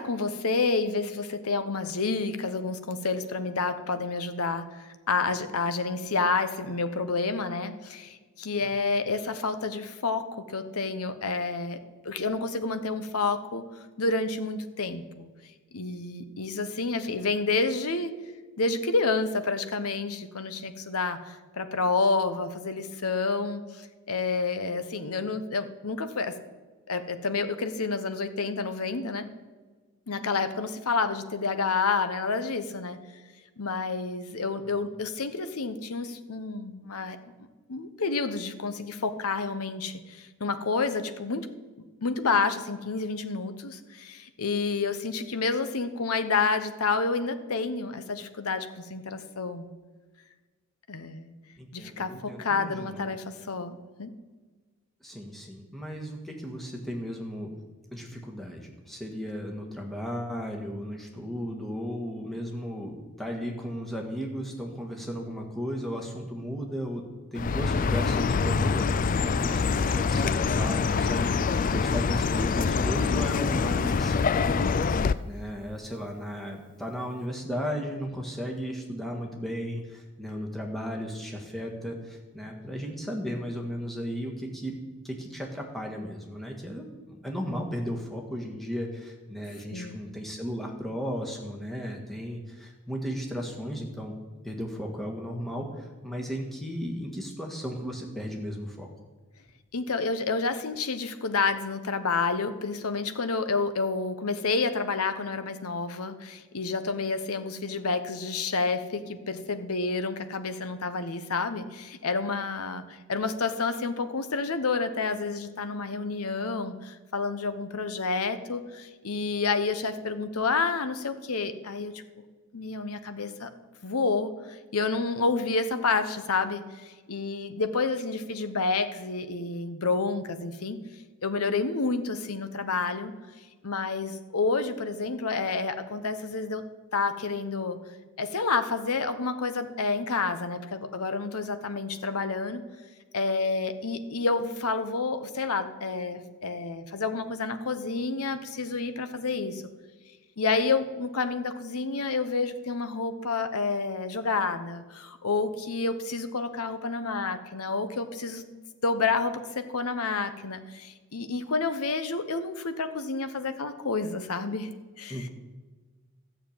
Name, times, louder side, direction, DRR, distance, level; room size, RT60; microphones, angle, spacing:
voice 1, 0.0-11.8 12.0-13.7 14.0-15.3 15.7-18.1 18.6-26.3 26.9-29.3 30.1-33.0 33.6-37.2 37.7-41.5 42.0-49.7 50.9-51.3 51.7-54.1 89.7-90.0 99.7-122.0 122.5-123.5 123.8-130.8 131.2-133.1 133.6-136.6 136.9-137.8 138.2-142.6 143.1-149.6 150.4-158.4 158.8-164.7 165.0-165.3, left 4 dB, 80° left, 10 dB, 0.9 m, -29 dB
voice 2, 51.6-53.0 55.0-57.6 57.9-67.0 67.3-74.8 75.2-94.2 94.4-98.9 165.1-165.3, equal, ahead, 0 dB, 1.7 m, -35 dB
Chirp tweet, 67.4-75.2, left 5 dB, 35° left, 0.3 m, -25 dB
13.0 x 6.7 x 8.8 m, 1.4 s
head